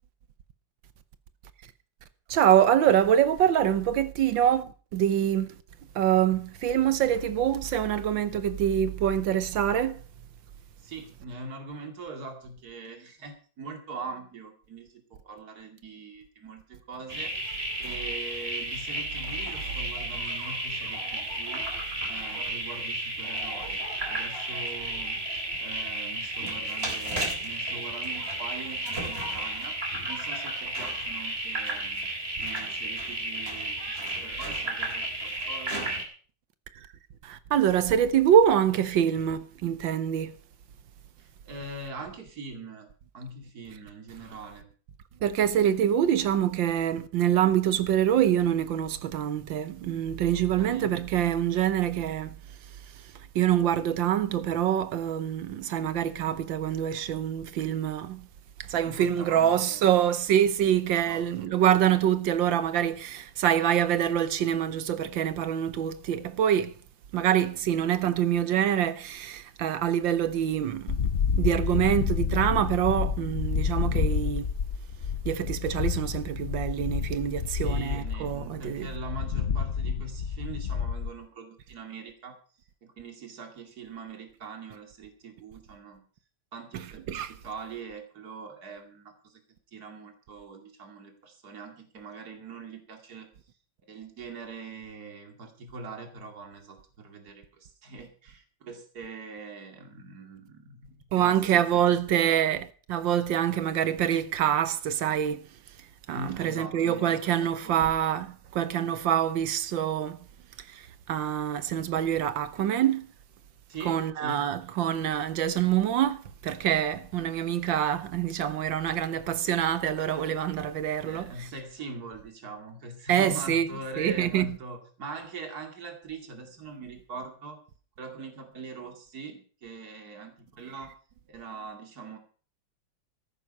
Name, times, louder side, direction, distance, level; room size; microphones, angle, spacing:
voice 1, 2.3-5.5 5.9-10.0 37.2-40.3 45.2-52.3 53.1-58.3 58.6-66.7 67.1-71.0 71.4-74.5 75.2-78.9 86.7-87.3 101.1-105.4 106.1-110.2 110.6-113.1 113.8-121.5 123.1-123.7 124.0-124.6, right 10 dB, 75° right, 1.6 m, -25 dB
voice 2, 10.8-17.4 17.8-21.6 22.1-29.8 30.0-32.0 32.4-35.9 41.2-44.7 50.3-50.9 58.8-59.9 61.1-61.5 77.5-82.4 82.8-86.0 86.5-89.4 89.7-93.3 93.9-102.4 106.1-107.9 113.7-114.5 121.0-127.6 128.0-131.0 131.3-132.2, right 3 dB, 50° right, 2.9 m, -42 dB
sound 1, 17.1-36.0, right 1 dB, 30° right, 3.7 m, -33 dB
sound 2, 70.9-81.1, left 6 dB, 55° left, 0.8 m, -29 dB
14.5 x 11.0 x 5.4 m
omnidirectional pair, 2.1 m